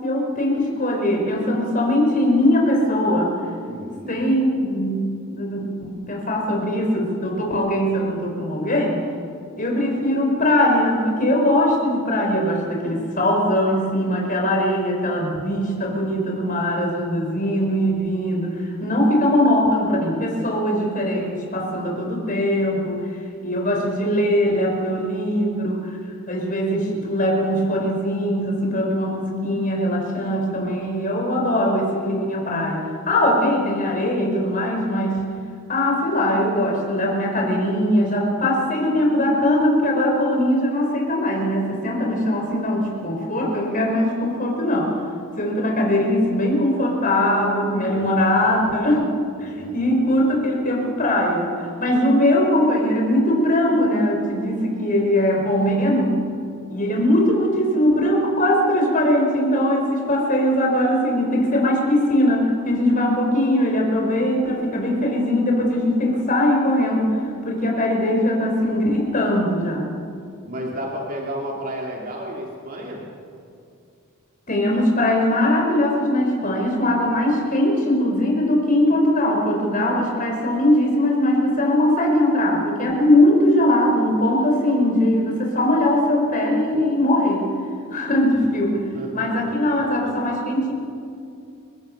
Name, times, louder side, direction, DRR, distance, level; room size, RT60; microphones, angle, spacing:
voice 1, 0.0-3.3 4.1-5.0 5.3-9.0 9.6-23.0 23.4-25.9 26.3-32.8 33.1-35.2 35.7-44.9 45.4-49.1 49.4-51.5 51.8-56.2 56.7-67.1 67.4-69.8 74.5-87.5 87.9-88.8 89.1-90.7, left 1 dB, 40° left, 0 dB, 5.1 m, -20 dB
voice 2, 3.7-4.2 47.9-48.8 49.4-50.2 70.5-73.0 88.9-89.7, equal, 40° right, -2 dB, 2.8 m, -33 dB
30.0 x 16.5 x 6.7 m, 2.5 s
head